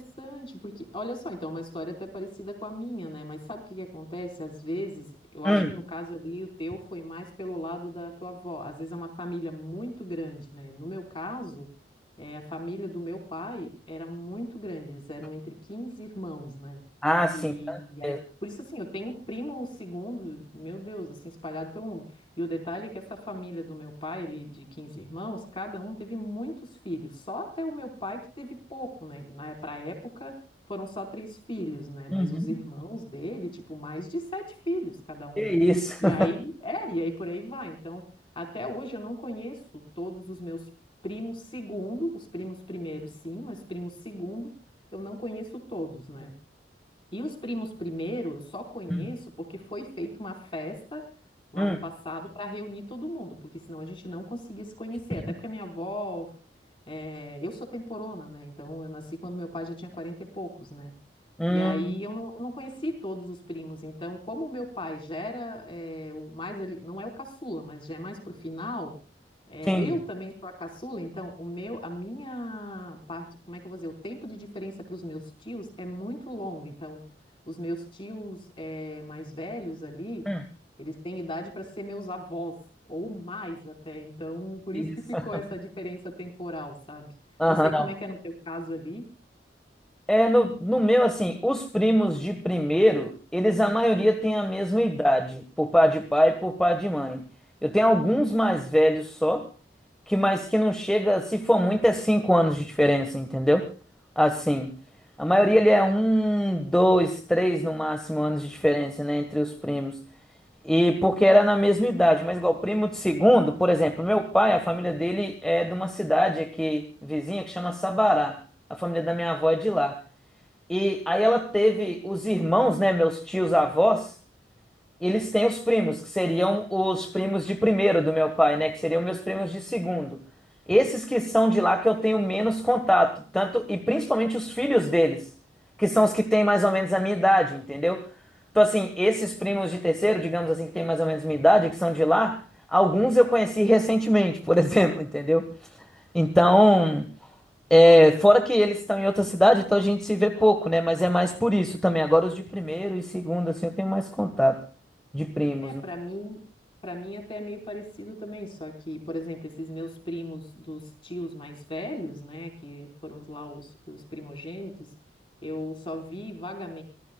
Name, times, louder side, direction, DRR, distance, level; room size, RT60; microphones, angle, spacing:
voice 1, 0.0-5.1 5.3-11.7 12.2-16.8 17.3-22.0 22.4-30.3 30.7-35.5 36.0-38.0 38.3-39.6 40.0-40.7 41.0-44.5 44.9-46.3 47.1-51.0 51.5-56.3 56.9-60.9 61.5-68.9 69.5-77.0 77.5-80.3 80.8-82.6 82.9-87.1 87.5-89.0 155.6-156.4 156.8-164.7 165.4-166.8, equal, 30° left, 3 dB, 4.6 m, -36 dB
voice 2, 17.0-18.2 32.1-32.5 35.4-36.1 48.9-49.0 51.6-51.8 61.4-61.9 69.7-69.9 80.3-80.4 84.7-85.2 87.4-87.9 90.1-97.2 97.6-99.4 100.1-103.7 104.2-104.7 105.2-110.0 110.6-118.4 118.7-120.0 120.7-124.1 125.0-130.2 130.7-135.2 135.8-138.0 138.5-142.4 142.7-145.4 146.1-147.1 147.7-154.6 155.1-155.8, equal, 5° left, 5 dB, 1.4 m, -22 dB
25.5 x 19.5 x 2.3 m, 0.36 s
head